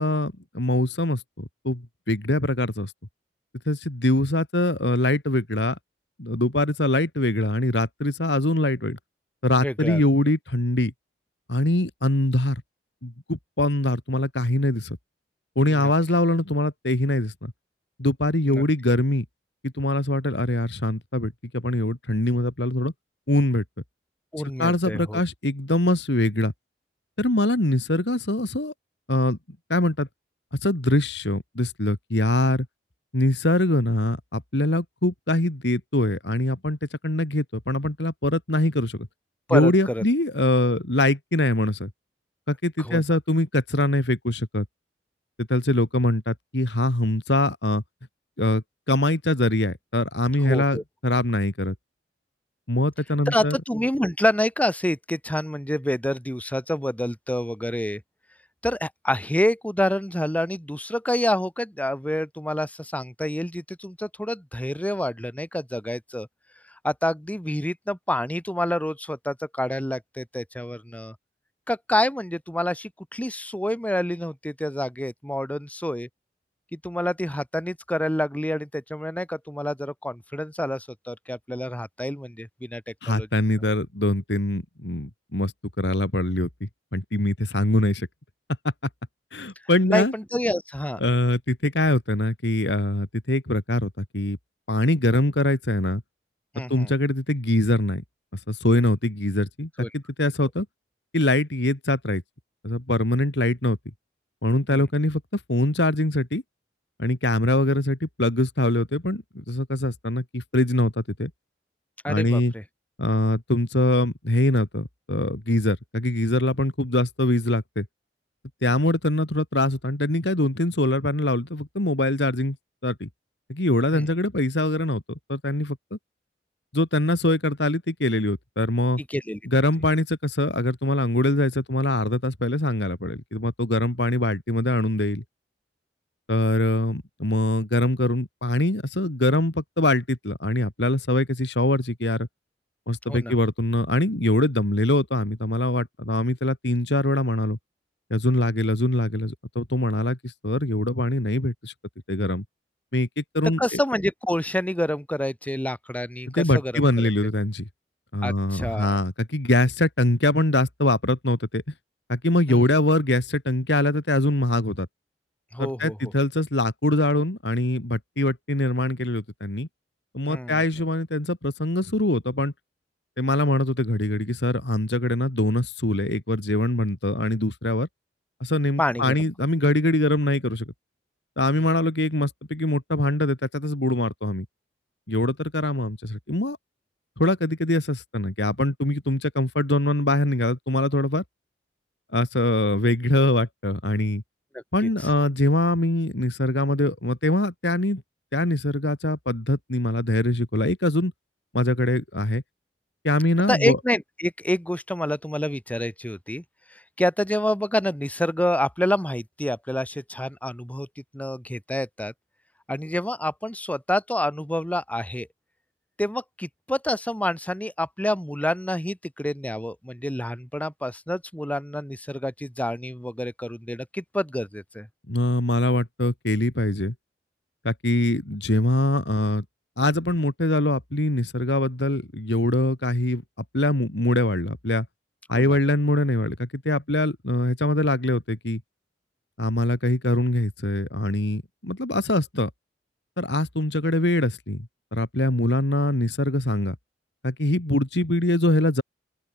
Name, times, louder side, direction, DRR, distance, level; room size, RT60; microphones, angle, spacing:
voice 1, 0.0-2.9 3.7-5.8 6.2-9.0 9.4-10.9 11.5-12.6 13.0-15.0 15.6-17.5 18.0-19.2 19.6-22.9 23.3-23.6 24.6-26.5 27.2-28.7 29.1-29.4 29.7-30.1 30.6-32.7 33.1-36.8 37.0-39.0 39.5-41.9 42.5-44.7 45.5-47.8 48.4-51.7 52.7-53.6 83.0-88.1 89.3-90.1 91.0-94.4 94.7-96.0 96.7-98.0 98.5-100.7 101.1-102.2 102.6-103.8 104.4-106.4 107.0-111.3 112.1-112.5 113.0-117.9 118.6-122.6 122.8-123.1 123.5-126.0 126.7-129.0 129.5-135.2 136.3-142.3 142.9-147.6 148.1-151.7 152.1-152.4 152.9-153.8 156.3-157.6 158.1-161.6 162.1-164.9 165.6-169.7 170.1-172.5 173.2-177.9 178.4-180.6 181.4-184.5 185.1-186.6 187.2-191.2 192.1-194.2 194.7-198.0 198.3-201.1 201.5-202.4 203.0-203.8 225.1-226.9 227.6-229.4 229.8-233.2 233.5-234.9 235.3-238.6 239.4-242.5 243.2-244.7 244.9-246.8 247.2-248.8, left 1 dB, 80° left, 2.5 m, -23 dB
voice 2, 9.6-10.0 15.8-15.9 18.5-18.6 24.3-25.2 39.5-40.0 42.8-43.0 50.4-50.8 53.3-58.0 58.6-66.3 66.8-71.1 71.7-76.1 76.7-83.3 89.9-91.0 96.5-96.9 99.8-99.9 104.7-104.8 112.0-112.6 123.9-124.1 129.1-129.4 143.1-143.3 153.6-156.7 157.0-157.1 158.2-159.0 162.5-162.7 165.5-165.9 170.3-170.6 178.8-179.1 194.5-194.6 195.0-195.1 203.5-206.4 207.0-210.9 211.1-212.1 212.7-215.3 216.0-224.9 235.3-235.6, left 1 dB, 10° left, 3.0 m, -27 dB
open air
head